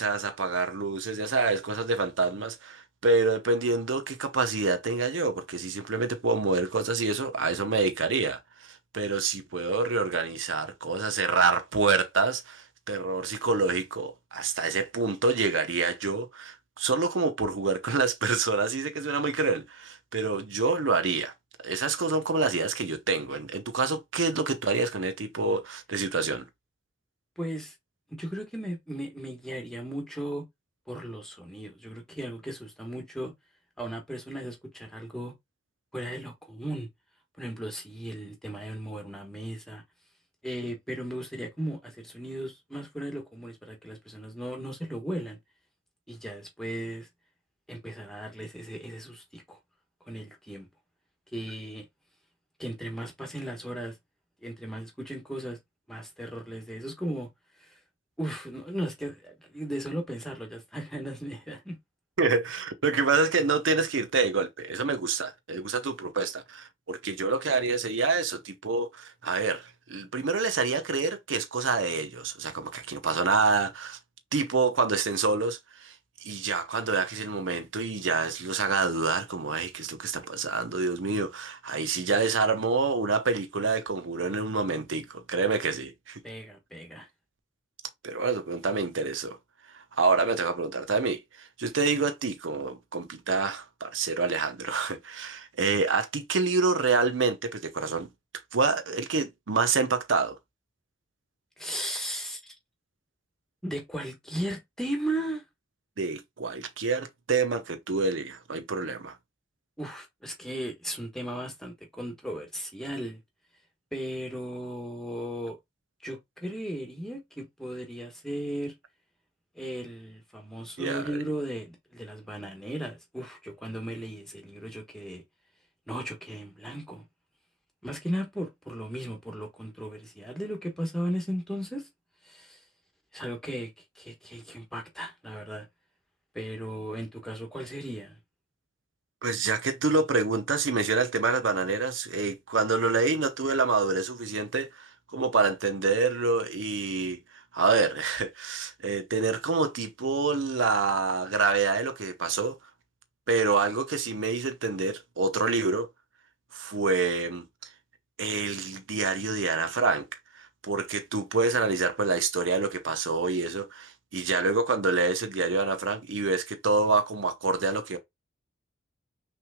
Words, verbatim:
apagar luces, ya sabes, cosas de fantasmas, pero dependiendo qué capacidad tenga yo, porque si simplemente puedo mover cosas y eso, a eso me dedicaría. Pero si puedo reorganizar cosas, cerrar puertas, terror psicológico, hasta ese punto llegaría yo, solo como por jugar con las personas, y sé que suena muy cruel, pero yo lo haría. Esas cosas son como las ideas que yo tengo. En, en tu caso, ¿qué es lo que tú harías con ese tipo de situación? Pues yo creo que me, me, me guiaría mucho por los sonidos. Yo creo que algo que asusta mucho a una persona es escuchar algo fuera de lo común. Por ejemplo, sí, el tema de mover una mesa. Eh, pero me gustaría como hacer sonidos más fuera de lo comunes para que las personas no, no se lo huelan. Y ya después empezar a darles ese, ese sustico con el tiempo. Que, que entre más pasen las horas, entre más escuchen cosas, más terror les dé. Eso es como, uff, no, no, es que de solo pensarlo ya está ganas me dan. Lo que pasa es que no tienes que irte de golpe. Eso me gusta. Me gusta tu propuesta. Porque yo lo que haría sería eso, tipo, a ver, l- primero les haría creer que es cosa de ellos. O sea, como que aquí no pasó nada. Tipo, cuando estén solos. Y ya cuando vea que es el momento y ya es- los haga dudar, como, ay, ¿qué es lo que está pasando? Dios mío. Ahí sí ya les armó una película de conjuro en un momentico. Créeme que sí. Pega, pega. Pero bueno, tu pregunta me interesó. Ahora me toca preguntarte a mí. Yo te digo a ti, como compita parcero Alejandro, eh, ¿a ti qué libro realmente, pues de corazón, fue el que más te ha impactado? De cualquier tema. De cualquier tema que tú elijas, no hay problema. Uf, es que es un tema bastante controversial. Pero yo creería que podría ser el famoso Ya, libro de, de las bananeras. Uf, yo cuando me leí ese libro yo quedé, no, yo quedé en blanco. Más que nada por, por lo mismo, por lo controversial de lo que pasaba en ese entonces. Es algo que, que, que, que- que impacta, la verdad. Pero en tu caso, ¿cuál sería? pues ya que tú lo preguntas y mencionas el tema de las bananeras, eh, cuando lo leí no tuve la madurez suficiente como para entenderlo y, a ver, eh, tener como tipo la gravedad de lo que pasó. Pero algo que sí me hizo entender otro libro fue el diario de Ana Frank, porque tú puedes analizar pues la historia de lo que pasó y eso, y ya luego cuando lees el diario de Ana Frank y ves que todo va como acorde a lo que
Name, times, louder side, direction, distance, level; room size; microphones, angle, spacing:
voice 1, 0.0-8.4 8.9-21.3 21.6-26.4 62.2-74.0 74.3-75.9 76.2-86.2 88.0-89.4 89.9-98.1 98.5-100.4 106.0-109.2 120.8-121.2 139.2-147.2 147.5-152.6 153.3-155.9 156.5-157.4 158.2-160.0 160.4-168.0, right 4 dB, 85° right, 0.8 m, -27 dB
voice 2, 27.4-27.7 28.1-30.4 30.9-33.3 33.8-35.3 35.9-36.9 37.4-39.8 40.4-45.4 46.1-47.1 47.7-49.6 50.1-50.7 51.3-51.9 52.6-53.9 54.4-55.6 55.9-57.3 57.6-57.7 58.2-61.8 86.2-87.1 101.6-102.5 103.6-105.4 109.8-113.2 113.9-115.6 116.0-118.7 119.5-125.2 125.9-127.0 127.8-131.9 132.2-132.6 133.1-133.7 133.9-135.6 136.3-138.2, right 1 dB, 5° left, 1.3 m, -36 dB
6.0 x 3.3 x 2.2 m
head